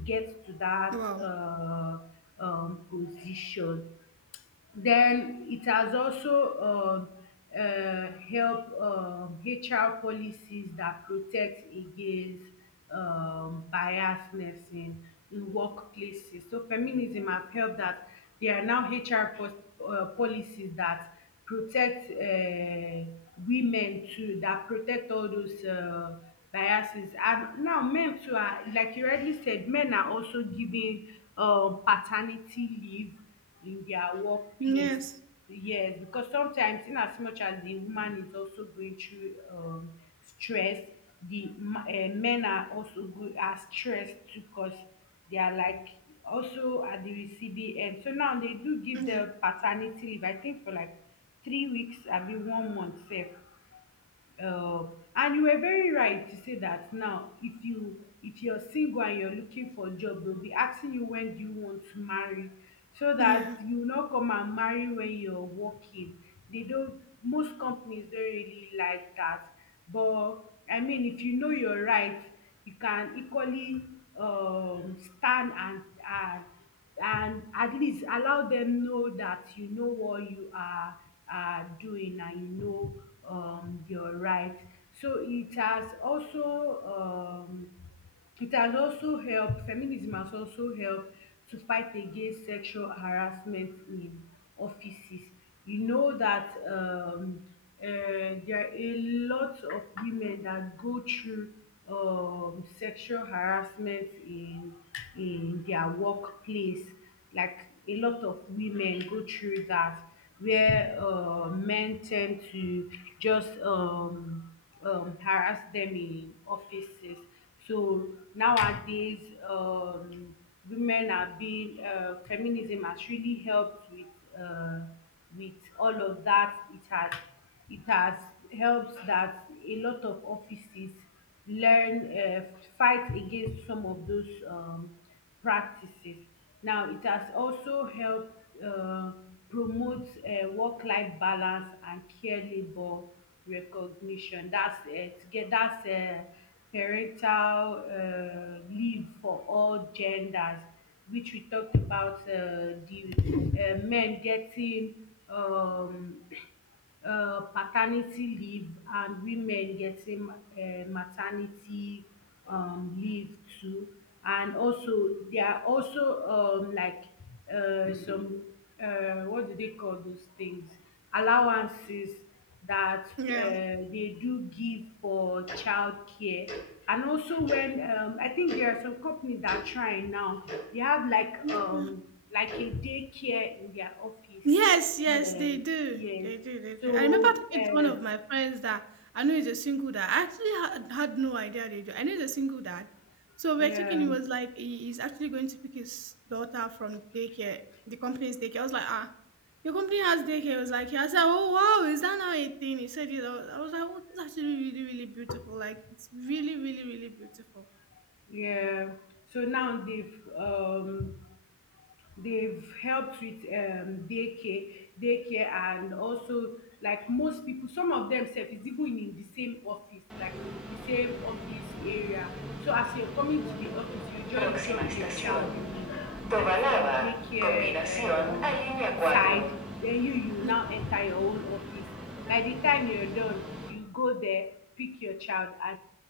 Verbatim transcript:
get to that Wow. uh, um, position. Then it has also um, uh, helped um, H R policies that protect against um, biasness in, in workplaces. So feminism have helped that there are now H R pos- uh, policies that protect uh, women too, that protect all those uh, biases. And now men too are, like you already said, men are also giving um, paternity leave in their workplace. Yes. Yes, because sometimes, in as much as the woman is also going through um, stress, the ma- uh, men are also good are stressed too, because they are like also at the receiving end. So now they do give the paternity leave. I think for like three weeks, I be one month safe. Uh, and you were very right to say that now if you if you're single and you're looking for a job, they'll be asking you when do you want to marry, so Yeah. that you will not come and marry when you're working. They don't, most companies don't really like that. But I mean, if you know your right, you can equally um stand and and and at least allow them know that you know what you are are doing, and you know um, your right. So it has also um, it has also helped. Feminism has also helped to fight against sexual harassment in offices. You know that um, uh, there are a lot of women that go through um, sexual harassment in in their workplace. Like a lot of women go through that, where uh, men tend to just um, um, harass them in offices. So nowadays, um, women are being uh, feminism has really helped with uh, with all of that. It has it has helped that a lot of offices learn uh, fight against some of those um, practices. Now it has also helped uh, promote uh, work-life balance and care labor recognition. That's uh, to get that's uh, parental uh, leave for all genders, which we talked about uh, the uh, men getting um, uh, paternity leave and women getting uh, maternity um, leave too. And also there are also um, like uh, some uh, what do they call those things, allowances that Yeah. uh, they do give for childcare. And also when um, I think there are some companies that are trying now, they have like um like a daycare in their office. Yes, yes, they Yes, do. yes. They do. They do. I remember So talking to one of uh, my friends that I know is a single dad. I actually had, had no idea they do. I know he's a single dad. So we're talking, he yeah, was like, he- he's actually going to pick his daughter from daycare, the company's daycare. I was like, ah, your company has daycare. He was like, yeah. I said, oh, wow, is that now a thing? He said, you know, I was like, oh, it's actually really, really beautiful. Like, it's really, really, really beautiful. yeah. So now they've um they've helped with um, daycare daycare and also like most people, some of them sef is even in the same office, like the same office area. So as you're coming to the office, you just Próxima drop your estación, child in the in the um, Tobalaba, daycare combinación a um, línea cuatro. side, then you you now enter your own office. By the time you're done, you go there, pick your child and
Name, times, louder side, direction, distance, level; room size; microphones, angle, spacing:
voice 1, 0.0-2.1 2.4-3.9 4.7-7.1 7.5-12.4 12.9-21.2 21.5-33.1 33.6-34.9 35.5-39.9 40.4-44.8 45.3-45.9 46.2-50.9 51.4-53.4 53.7-53.8 54.4-62.5 63.0-66.2 66.5-69.5 69.9-70.4 70.7-72.4 72.7-76.5 77.0-81.0 81.3-84.6 85.0-87.7 88.4-91.1 91.5-94.3 94.6-95.3 95.7-97.4 97.8-101.5 101.9-106.9 107.3-110.0 110.4-114.5 114.8-117.2 117.6-120.3 120.6-124.9 125.3-127.3 127.7-130.9 131.5-134.9 135.4-136.2 136.6-143.1 143.5-146.3 146.7-150.7 151.1-155.0 155.3-156.5 157.0-162.1 162.5-163.9 164.2-167.1 167.5-170.8 171.1-172.2 172.6-176.5 176.9-182.0 182.3-184.5 185.0-185.6 185.9-186.4 186.8-188.0 193.6-194.2 203.3-203.4 204.4-204.6 205.3-205.5 208.3-209.1 209.3-211.2 212.2-220.4 220.7-228.6 229.0-231.9 232.3-235.8, left 5 dB, 70° left, 0.6 m, -31 dB
voice 2, 0.9-1.3 34.6-35.1 48.9-49.3 63.2-63.6 173.2-173.6 181.4-181.9 184.4-188.8 189.1-192.9 193.4-197.6 197.9-199.1 199.6-205.8 206.1-207.3 207.5-207.7 230.4-230.5, right 5 dB, 65° right, 0.7 m, -30 dB
Tick-tock, 175.5-175.6 176.5-176.6 177.5-177.6 178.5-178.6 179.4-179.6 180.5-180.6 181.5-181.6 182.4-182.7, equal, 30° left, 4.5 m, -37 dB
Subway metro underground, 220.1-233.7, equal, 5° right, 1.9 m, -33 dB
11.5 x 8.2 x 4.6 m
head